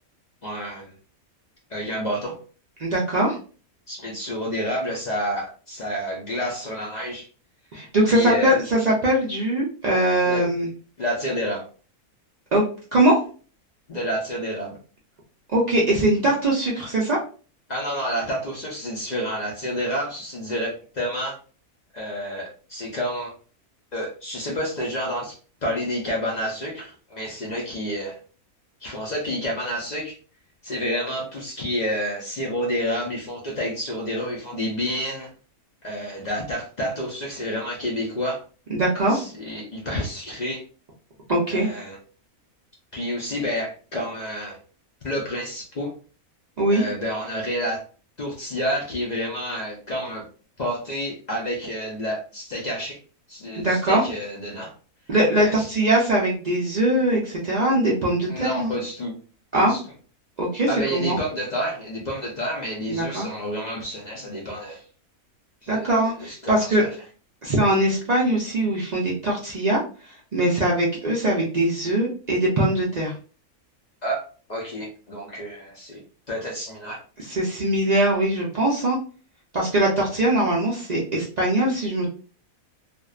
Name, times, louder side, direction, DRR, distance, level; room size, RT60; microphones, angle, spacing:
voice 1, 0.4-0.9 1.7-2.4 3.9-7.3 8.1-8.6 10.2-10.4 11.0-11.7 13.9-14.8 17.7-21.4 21.9-23.3 23.9-28.2 28.8-30.2 30.6-35.3 35.8-38.4 39.1-40.6 41.5-42.0 42.9-44.6 45.0-45.9 46.7-47.8 48.2-50.3 50.6-53.0 53.3-54.7 55.3-55.7 58.3-59.1 59.5-59.8 60.7-64.8 65.6-66.9 74.0-77.0, equal, 65° left, -2 dB, 0.4 m, -29 dB
voice 2, 2.8-3.4 7.7-10.7 12.5-12.6 12.9-13.2 15.5-17.2 38.8-39.2 41.3-41.7 46.6-46.8 53.6-54.0 55.1-58.8 59.5-59.7 60.4-61.2 62.9-63.3 65.7-66.8 67.4-69.8 70.3-73.1 77.3-79.0 79.5-82.1, right 1 dB, 75° right, -4 dB, 0.3 m, -21 dB
2.5 x 2.1 x 2.3 m, 0.39 s
omnidirectional pair, 1.5 m